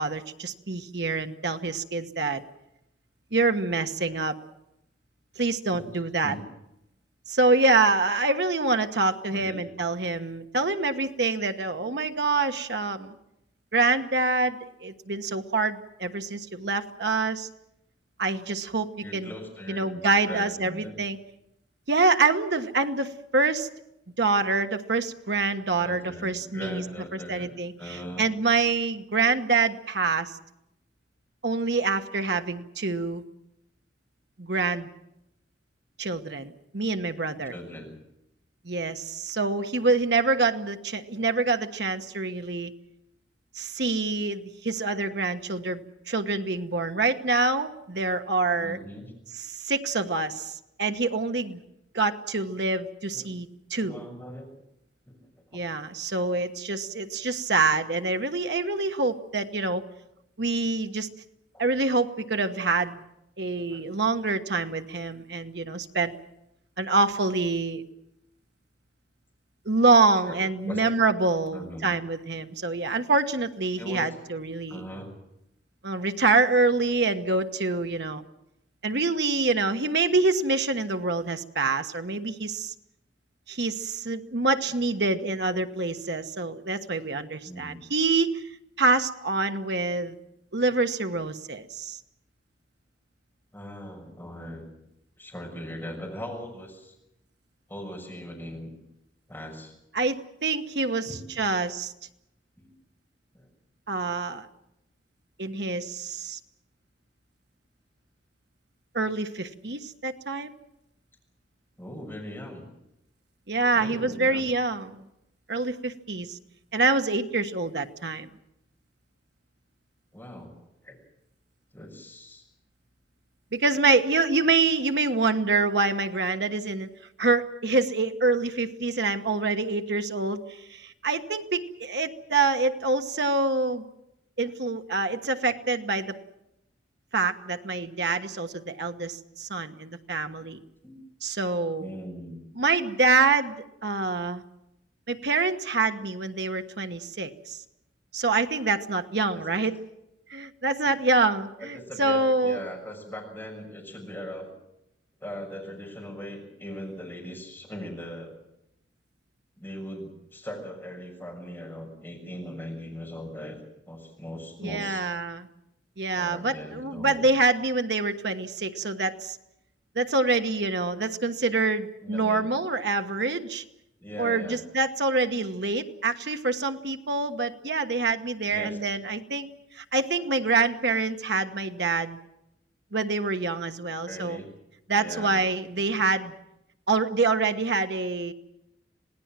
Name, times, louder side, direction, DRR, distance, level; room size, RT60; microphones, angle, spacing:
voice 1, 0.0-2.4 3.3-4.4 5.4-6.3 7.3-13.1 13.7-17.5 18.2-19.3 19.7-21.2 21.9-23.7 24.2-26.8 27.1-27.7 28.2-30.3 31.4-33.2 34.4-34.9 36.0-37.5 38.6-42.7 43.5-48.8 49.5-50.5 50.8-51.6 51.9-54.0 55.5-59.8 60.4-61.1 61.6-63.0 63.4-66.1 66.8-67.8 69.6-74.8 75.8-78.2 78.8-82.7 83.5-88.4 88.8-90.1 90.5-92.0 99.9-101.1 101.4-101.9 103.9-104.5 105.4-106.4 108.9-110.5 113.5-115.1 115.5-116.4 116.7-118.3 123.5-126.9 127.2-130.4 130.7-133.8 134.4-136.2 137.1-140.6 141.2-141.9 142.6-144.4 145.1-147.6 148.1-149.7 150.3-152.6 164.6-165.5 166.0-169.4 169.9-173.6 174.2-179.5 179.8-182.2 182.9-184.4 184.9-186.3 186.9-188.3, right 3 dB, 65° right, 7 dB, 1.3 m, -26 dB
voice 2, 9.3-9.6 19.0-20.0 20.3-21.0 25.8-28.3 37.5-38.0 48.6-49.1 53.1-53.3 53.8-54.5 55.1-55.2 55.5-55.8 61.5-61.7 63.7-63.9 70.2-70.4 70.6-70.8 71.5-71.9 73.8-74.1 74.7-75.1 87.4-87.8 93.5-94.7 95.2-96.9 97.7-98.7 99.3-99.7 101.0-101.2 102.6-102.7 103.3-103.5 111.8-112.6 113.7-114.5 120.1-121.0 121.7-122.4 135.1-135.2 135.4-135.5 140.8-140.9 141.8-142.4 149.3-149.5 151.6-154.5 155.2-158.3 159.6-163.6 163.9-165.0 166.1-167.3 172.0-172.5 174.0-174.6 178.5-178.8 184.1-184.5 185.0-185.4 185.8-186.0, equal, 10° left, 0 dB, 6.6 m, -40 dB
26.5 x 18.0 x 7.6 m, 0.84 s
head